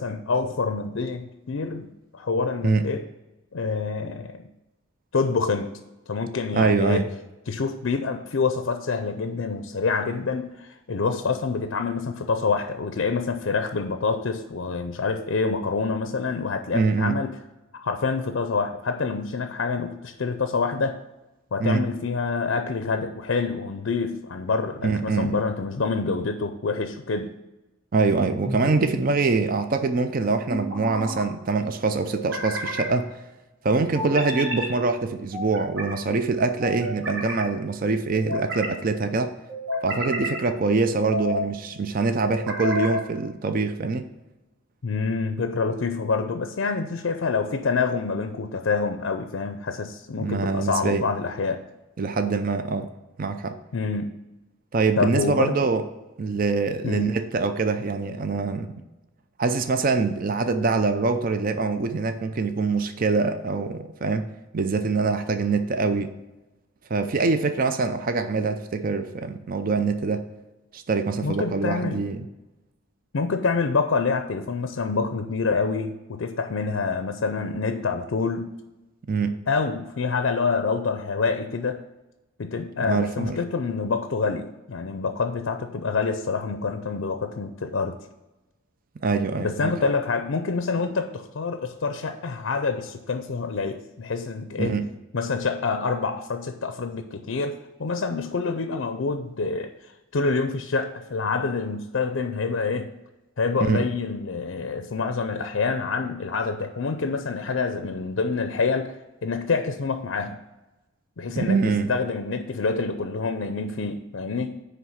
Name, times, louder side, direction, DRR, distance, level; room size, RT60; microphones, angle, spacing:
voice 1, 0.0-3.1 3.5-4.4 5.1-5.7 6.1-7.1 7.5-17.4 17.7-21.0 21.5-27.3 44.8-51.6 53.7-54.1 55.0-55.7 56.8-57.1 71.2-72.1 73.1-78.5 79.5-81.8 82.4-88.0 89.4-94.8 95.1-102.9 103.4-110.4 111.2-114.6, left 4 dB, 65° left, 7 dB, 0.5 m, -27 dB
voice 2, 6.5-7.0 16.7-17.2 21.6-21.9 24.8-25.4 27.9-33.1 33.6-39.3 39.8-44.1 50.2-51.0 52.0-52.9 53.2-53.6 54.7-55.8 56.2-58.8 59.4-64.3 64.5-66.1 66.9-70.2 70.7-72.3 79.1-79.4 82.9-83.4 89.0-89.7 94.6-94.9 103.7-103.8 111.3-111.9, right 4 dB, 40° right, 9 dB, 0.5 m, -24 dB
sound 1, 28.4-29.1 30.5-31.2 32.1-32.9 33.9-34.7 35.3-36.0 36.6-37.4 38.1-38.8 39.5-40.4 41.0-41.5 42.2-43.1, left 1 dB, 65° right, 2.6 m, -31 dB
9.5 x 3.4 x 5.6 m, 1.0 s
head